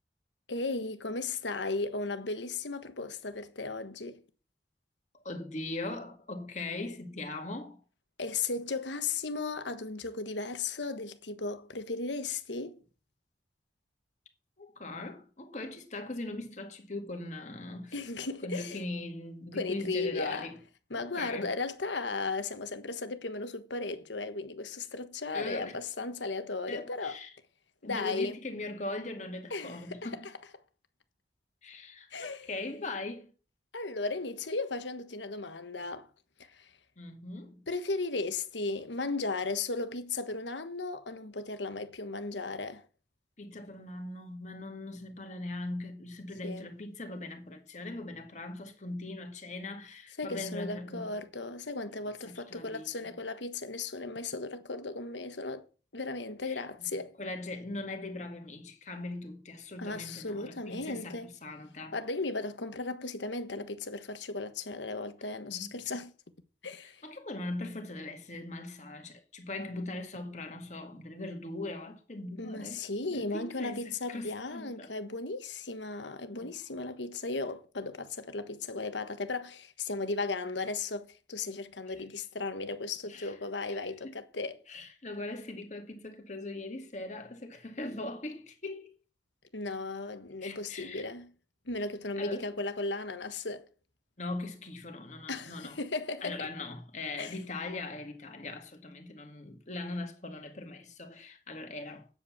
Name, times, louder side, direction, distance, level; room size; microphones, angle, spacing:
voice 1, 0.5-4.2 8.2-12.8 17.9-18.8 19.5-20.5 20.9-27.2 27.8-28.3 29.5-30.1 32.1-32.5 33.7-36.1 36.5-36.7 37.7-42.8 46.4-46.7 50.2-55.7 55.9-57.1 59.8-61.3 61.9-66.1 66.6-67.0 72.4-84.6 89.5-91.3 91.7-93.7 95.3-96.5 97.2-97.4, left 3 dB, 90° left, 1.4 m, -36 dB
voice 2, 5.2-7.8 14.6-18.0 18.4-20.6 20.9-21.5 25.3-25.8 26.7-27.3 27.8-30.3 31.6-33.3 37.0-37.7 43.4-51.1 52.2-53.1 56.4-56.6 57.2-62.0 65.5-65.7 66.8-72.8 73.1-73.8 74.1-75.0 76.4-76.5 82.0-82.1 83.1-83.3 83.7-83.8 84.0-84.2 84.7-88.9 90.4-91.1 92.2-92.5 94.2-95.8 96.2-102.1, left 2 dB, 40° left, 2.1 m, -40 dB
9.3 x 8.2 x 7.2 m
head